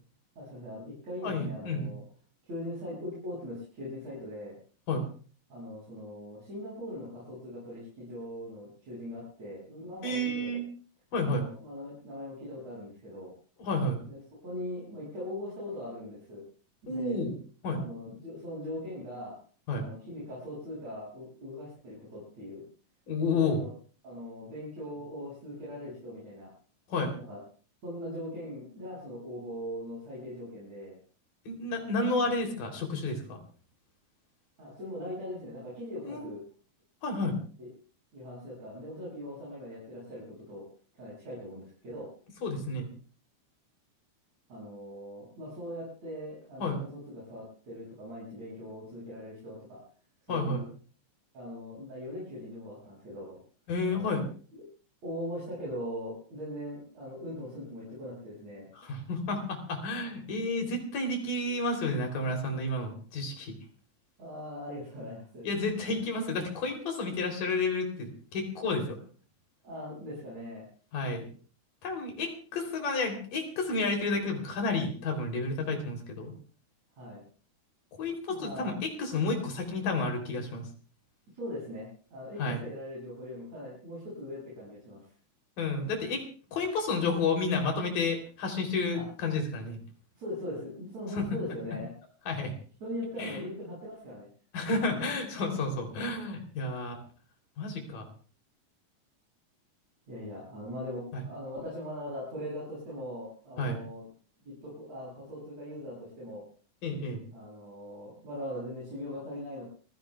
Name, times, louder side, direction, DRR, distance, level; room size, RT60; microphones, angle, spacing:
voice 1, 0.4-2.0 2.4-4.6 5.5-10.6 11.2-13.3 14.1-16.4 16.8-17.2 17.8-19.4 19.8-22.6 23.3-23.7 24.0-26.5 27.1-27.4 27.8-31.0 34.6-36.4 37.6-37.7 38.1-40.7 41.0-42.1 44.5-49.8 50.3-50.7 51.3-53.4 53.9-54.3 54.5-54.6 55.0-58.7 64.2-65.5 69.6-70.7 77.0-77.2 78.3-78.8 81.3-85.1 88.9-89.1 90.1-91.9 92.8-94.3 94.6-94.9 100.1-104.0 104.4-106.4 107.3-109.6, left 1 dB, 55° right, -7 dB, 9.0 m, -40 dB
voice 2, 1.2-1.9 4.9-5.0 10.0-10.6 11.1-11.4 13.6-14.0 16.9-17.4 17.6-17.8 19.7-19.9 23.1-23.6 26.9-27.1 31.5-33.4 36.0-36.2 37.0-37.4 42.4-42.9 46.6-46.8 50.3-50.7 53.7-54.3 58.8-63.6 65.4-69.0 70.9-71.3 71.8-76.3 77.9-78.7 79.0-80.7 82.4-82.6 85.6-86.2 86.5-89.8 91.1-91.3 92.3-92.5 93.2-93.4 94.5-97.0 97.6-98.1 101.1-101.2 103.6-103.8 106.8-107.2, left 3 dB, 80° left, 3 dB, 5.0 m, -31 dB
28.5 x 16.0 x 2.3 m, 0.41 s
omnidirectional pair, 3.8 m